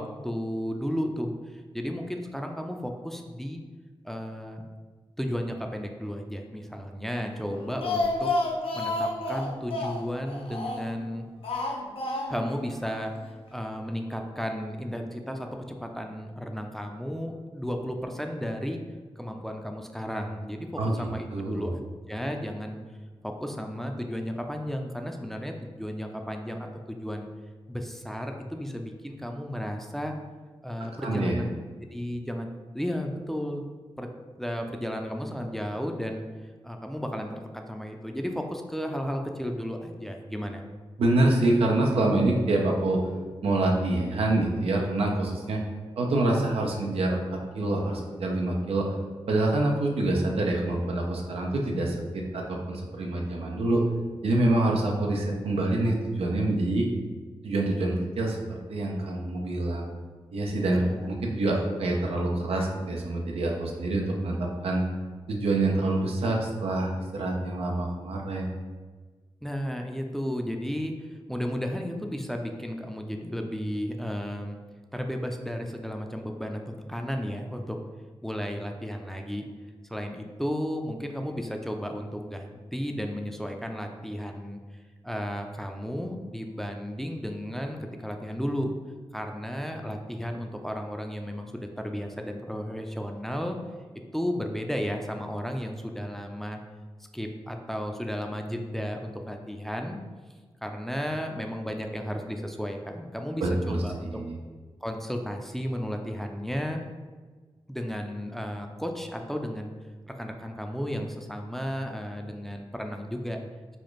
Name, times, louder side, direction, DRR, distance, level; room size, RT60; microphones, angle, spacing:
voice 1, 0.0-3.6 4.0-4.6 5.2-8.3 8.7-11.3 12.3-13.1 13.5-18.8 19.2-21.8 22.1-22.8 23.2-27.3 27.7-30.1 30.6-31.5 31.9-32.5 32.7-33.6 34.0-34.1 34.4-36.2 36.6-40.6 60.7-61.0 69.4-74.6 74.9-77.8 78.2-79.4 79.9-84.6 85.0-88.7 89.1-93.6 94.1-96.6 97.1-100.0 100.6-104.1 104.8-106.8 107.7-109.7 110.1-113.4, equal, 5° left, 3 dB, 0.4 m, -33 dB
Speech, 7.5-11.0 11.4-12.6 12.8-12.9 13.2-13.3, left 2 dB, 70° left, 0.5 m, -30 dB
voice 2, 20.8-21.7 31.0-31.4 41.0-43.0 43.4-45.6 46.0-48.9 49.3-53.8 54.2-56.9 57.4-59.8 60.3-64.8 65.3-68.5 103.4-104.4, right 2 dB, 90° right, 0 dB, 0.5 m, -26 dB
4.0 x 2.4 x 3.1 m, 1.4 s
cardioid pair, 45°, 10 cm